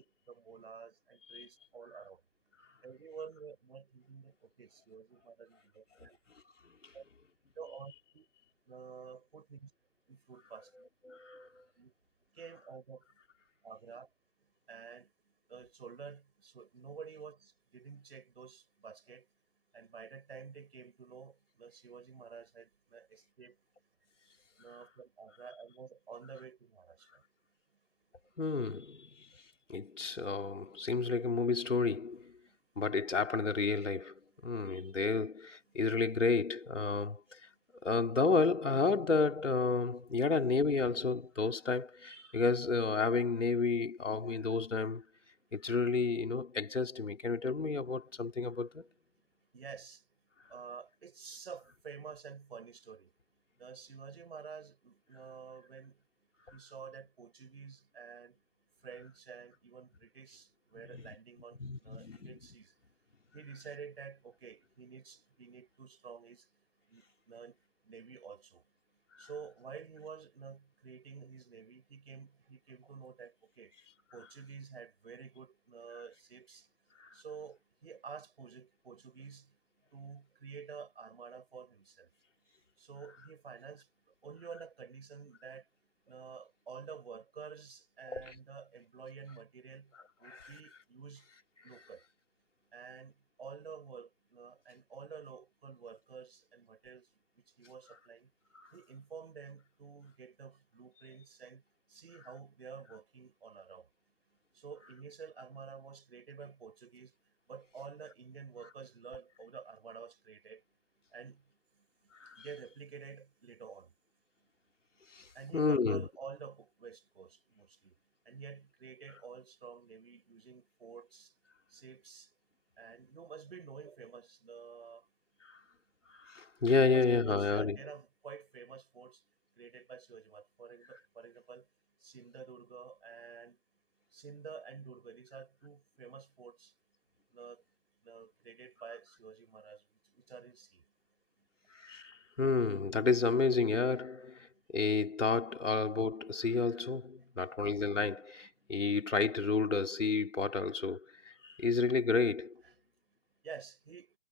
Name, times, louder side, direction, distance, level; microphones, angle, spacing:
voice 1, 0.0-2.2 2.8-6.2 6.9-7.0 7.6-8.3 8.7-9.7 10.1-10.9 11.8-11.9 12.3-13.0 13.6-14.1 14.7-15.1 15.5-19.2 19.7-23.6 24.6-27.1 49.5-50.0 50.5-53.1 53.6-56.0 56.5-58.3 58.8-62.7 63.3-66.4 66.9-67.6 67.9-68.6 69.2-73.7 74.1-76.7 77.1-79.5 79.9-82.1 82.8-83.8 84.2-85.6 86.1-89.9 90.2-91.2 91.6-92.0 92.7-93.1 93.4-97.1 97.6-98.3 98.7-101.6 101.9-103.9 104.6-107.1 107.5-110.6 111.1-111.4 112.4-113.9 115.3-117.9 118.3-121.3 121.7-122.3 122.8-125.0 126.8-129.2 129.6-131.6 132.0-133.6 134.1-136.7 137.3-137.6 138.0-139.8 140.1-140.8 152.6-152.8 153.4-154.1, right 6 dB, 50° right, 6.1 m, -50 dB
voice 2, 11.0-11.7 28.4-29.3 29.7-32.3 32.8-37.4 37.8-45.0 45.5-48.9 60.9-61.0 61.6-62.4 69.2-69.3 77.0-77.1 88.1-88.2 90.3-90.4 98.5-98.7 112.1-112.4 115.1-116.1 125.4-125.6 126.1-127.8 141.7-152.6, left 4 dB, 75° left, 4.1 m, -31 dB
hypercardioid pair, 165°, 36 cm